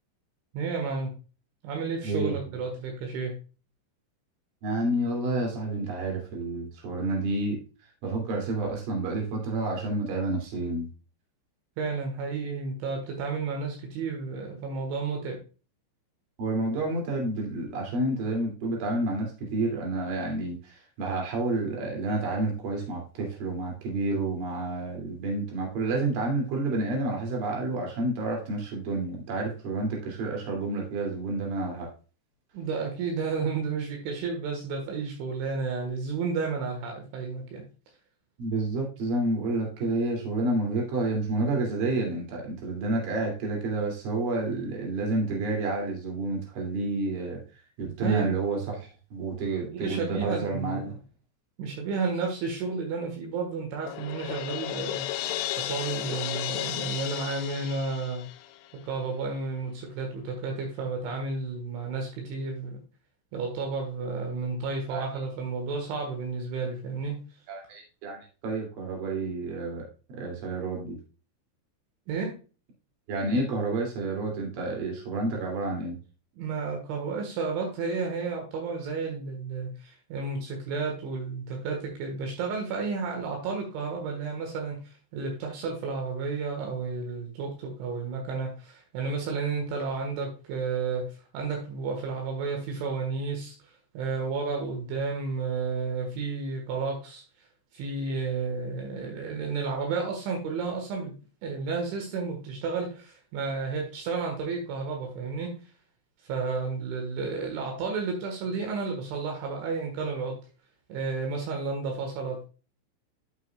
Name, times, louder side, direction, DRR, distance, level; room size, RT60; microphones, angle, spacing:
voice 1, 0.5-1.1 1.6-3.3 11.8-15.4 32.5-37.6 47.8-48.3 49.6-50.9 51.6-58.2 58.8-62.8 63.3-67.2 72.1-72.4 76.4-93.6 94.0-97.2 97.7-101.1 101.4-105.5 106.3-110.4 110.9-112.5, right 4 dB, 75° right, 2 dB, 3.8 m, -32 dB
voice 2, 2.0-2.4 4.6-7.6 8.0-10.9 16.4-31.9 38.4-47.4 47.8-51.0 64.9-65.0 67.5-69.9 70.1-71.0 73.1-76.0, right 2 dB, 50° right, 0 dB, 4.0 m, -29 dB
Crash cymbal, 53.9-58.8, left 14 dB, 80° left, 3.0 m, -34 dB
12.0 x 6.5 x 2.3 m, 0.35 s
omnidirectional pair, 5.7 m